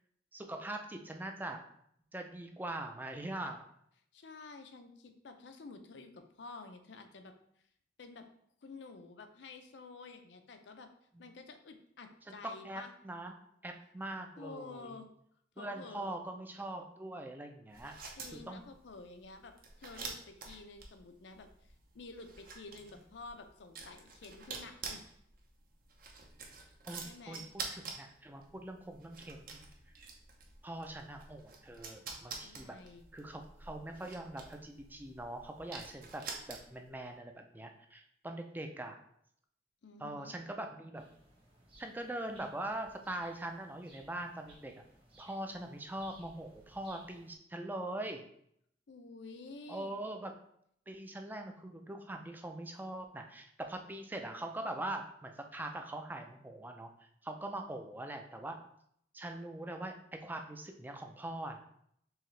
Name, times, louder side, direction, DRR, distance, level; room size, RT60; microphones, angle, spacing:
voice 1, 0.3-1.6 2.1-3.7 11.1-11.2 12.3-13.3 13.6-15.0 15.6-18.0 18.3-18.6 26.9-27.4 27.7-29.6 30.6-32.8 33.1-39.0 40.0-41.0 41.8-44.8 45.2-48.2 49.7-50.3 50.9-56.9 57.2-58.6 59.1-61.6, right 1 dB, 10° right, 4 dB, 0.4 m, -42 dB
voice 2, 4.1-7.3 8.0-8.3 8.6-10.9 11.2-12.9 14.4-15.1 15.6-16.2 18.2-25.0 27.0-27.5 32.4-33.1 39.8-40.3 48.9-50.0, left 3 dB, 65° left, 7 dB, 0.5 m, -50 dB
sound 1, 17.7-36.9, right 4 dB, 50° right, 0.7 m, -48 dB
sound 2, 40.9-47.4, right 1 dB, 30° right, 1.1 m, -61 dB
4.7 x 3.4 x 3.2 m, 0.69 s
head